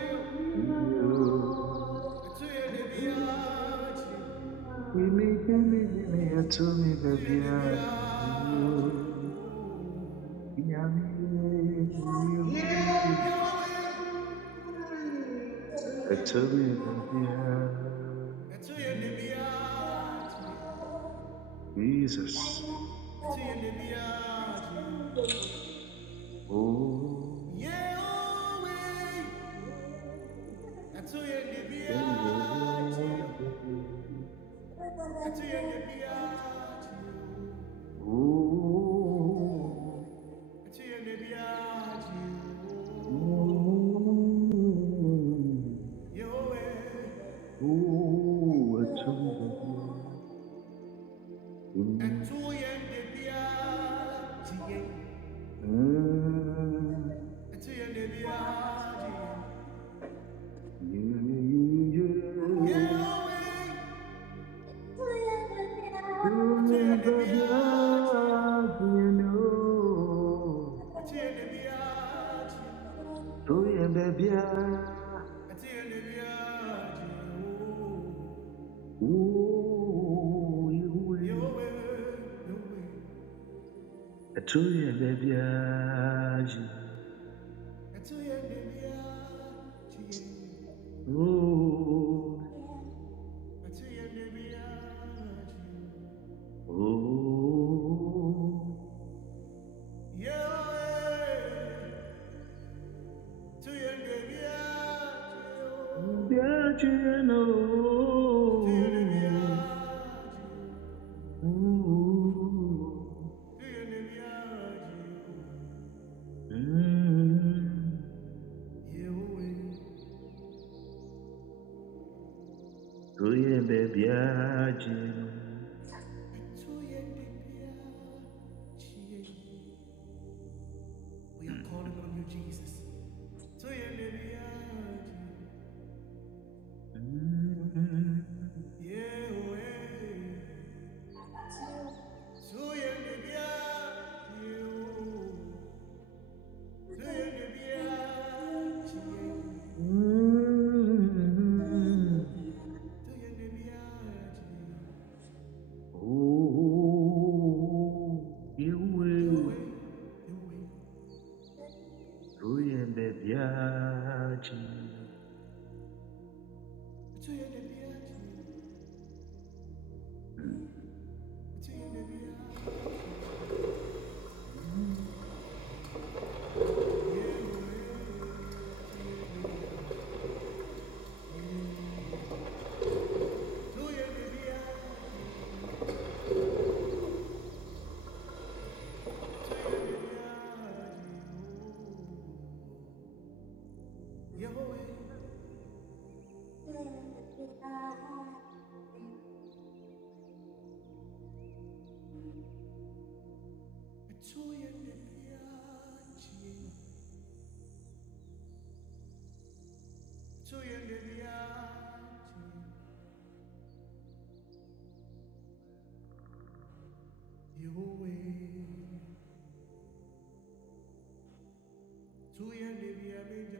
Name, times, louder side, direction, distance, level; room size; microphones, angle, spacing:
voice 1, 0.0-2.0 2.7-6.4 7.5-11.3 12.4-17.6 18.9-19.6 20.0-20.5, right 1 dB, 15° left, 2.6 m, -38 dB
voice 2, 0.5-2.0 4.9-9.3 10.6-13.2 16.1-18.8 21.8-22.6 24.8-25.3 26.5-27.7 29.6-30.4 31.9-34.3 38.0-40.1 43.1-45.9 47.6-50.2 51.7-52.3 55.6-57.3 60.8-63.1 66.2-70.9 73.5-75.2 79.0-81.6 84.3-87.0 90.1-90.2 91.1-92.6 96.7-98.8 105.9-109.6 111.4-113.3 116.5-118.1 123.2-125.7 131.5-131.6 136.9-138.7 149.7-152.4 155.9-159.6 162.4-165.1 170.4-170.6 174.5-175.1, right 11 dB, 85° right, 0.5 m, -29 dB
voice 3, 2.4-3.9 7.2-8.7 9.5-9.8 13.2-13.8 18.7-20.2 23.4-24.6 27.6-29.3 31.1-32.8 35.4-35.6 36.0-36.6 40.8-41.9 42.6-43.6 46.2-46.9 52.0-54.2 54.5-54.8 57.7-59.0 62.6-63.7 66.7-68.0 71.1-72.4 75.6-76.9 77.4-78.0 81.2-82.2 82.5-82.6 88.1-88.9 93.8-94.3 100.2-101.6 103.7-105.1 105.5-106.2 108.7-108.9 109.2-110.0 113.6-114.7 119.0-119.5 126.7-127.0 131.7-131.8 133.6-134.1 134.4-134.5 138.9-139.8 142.5-143.0 143.3-143.9 144.5-145.0 147.0-147.3 147.7-148.4 153.1-153.2 159.2-159.6 167.3-167.5 177.1-177.6 183.8-184.7 189.5-189.8 190.2-190.5 194.4-194.7 211.3-211.5 217.8-217.9 222.4-222.6, right 6 dB, 55° right, 0.9 m, -37 dB
voice 4, 6.1-6.4 11.9-12.3 12.8-13.7 15.7-16.1 16.8-17.5 19.8-21.2 22.3-22.8 23.2-23.6 24.4-24.5 25.1-25.8 30.8-30.9 34.8-35.7 36.1-36.3 36.6-36.9 39.0-40.1 46.6-46.8 47.2-47.4 48.5-50.2 53.6-54.1 54.6-55.0 56.9-57.2 58.2-58.5 58.8-59.5 60.0-60.2 62.4-63.5 65.0-66.3 66.6-66.8 70.9-71.3 72.1-72.5 72.8-73.2 73.5-73.7 76.7-76.8 92.5-92.9 125.8-126.0 129.2-129.3 133.4-133.5 141.1-141.9 146.9-147.2 147.7-147.9 148.4-149.6 151.6-152.8 154.7-155.4 158.9-159.5 161.6-161.7 162.6-162.7 165.0-165.1 168.1-168.8 170.4-170.8 171.7-172.5 194.3-194.5 196.7-198.4 198.9-199.1 202.1-202.3 206.6-206.7, right 2 dB, 10° right, 1.1 m, -41 dB
sound 1, 172.5-189.8, right 2 dB, 25° right, 1.6 m, -38 dB
9.6 x 8.7 x 7.4 m
cardioid pair, 90°, 20 cm